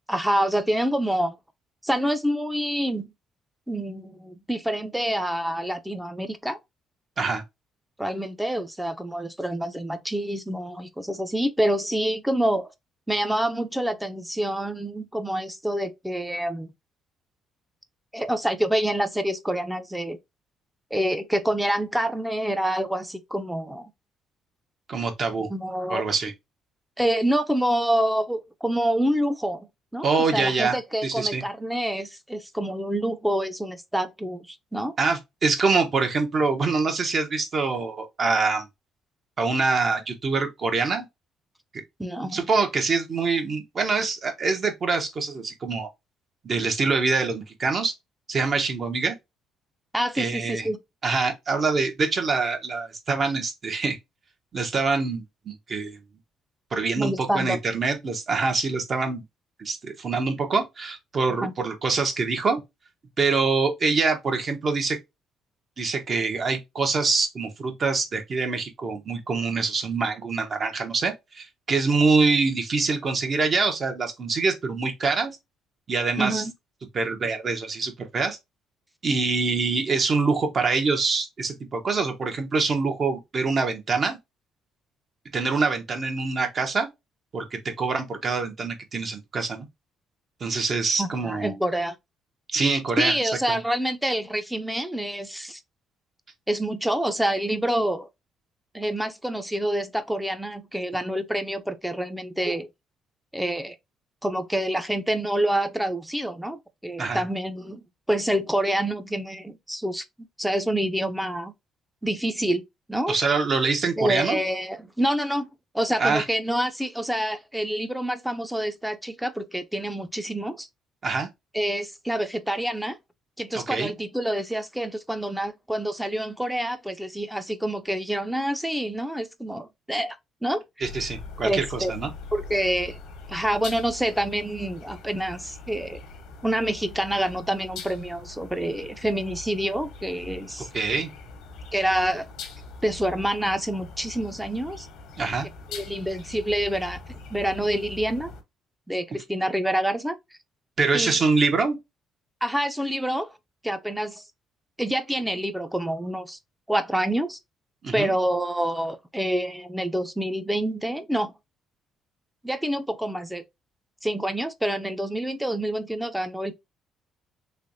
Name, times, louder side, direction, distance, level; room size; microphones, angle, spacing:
voice 1, 0.1-1.4 1.8-3.1 3.7-6.6 8.0-12.7 13.1-16.7 18.1-20.2 20.9-23.9 25.5-26.1 27.0-34.9 42.0-42.5 49.9-50.8 57.0-57.6 61.4-61.5 76.2-76.5 91.0-92.0 92.5-95.6 96.5-98.1 98.7-102.7 103.3-103.7 104.2-110.0 110.4-111.5 112.0-113.2 114.0-115.5 115.7-120.7 121.5-123.0 123.4-130.2 130.4-130.6 131.4-131.9 132.3-133.0 133.3-136.0 136.4-140.7 141.7-142.2 142.8-144.9 145.7-147.0 147.3-148.3 148.9-150.2 150.9-151.2 152.4-153.3 153.6-154.2 154.8-156.4 156.7-157.4 157.9-161.3 162.4-163.4 164.0-166.5, right 1 dB, 5° right, 0.6 m, -27 dB
voice 2, 24.9-25.5 25.9-26.3 30.0-30.8 31.0-31.4 35.0-38.6 39.4-41.0 42.2-45.9 46.4-47.9 48.3-49.2 50.2-50.7 51.0-54.0 54.5-56.0 56.7-59.2 59.6-62.6 63.2-65.0 65.8-75.4 75.9-76.4 76.9-78.4 79.0-84.2 85.3-86.9 87.3-89.7 90.4-91.5 92.5-93.2 93.5-93.6 107.0-107.2 113.1-114.4 116.0-116.2 121.0-121.3 123.5-123.9 130.8-132.1 140.7-141.1 145.2-145.5 150.8-151.8 157.8-158.1, right 4 dB, 45° right, 1.0 m, -25 dB
sound 1, 130.8-148.4, left 4 dB, 85° left, 1.1 m, -42 dB
3.3 x 3.1 x 2.6 m
cardioid pair, 90°, 0 cm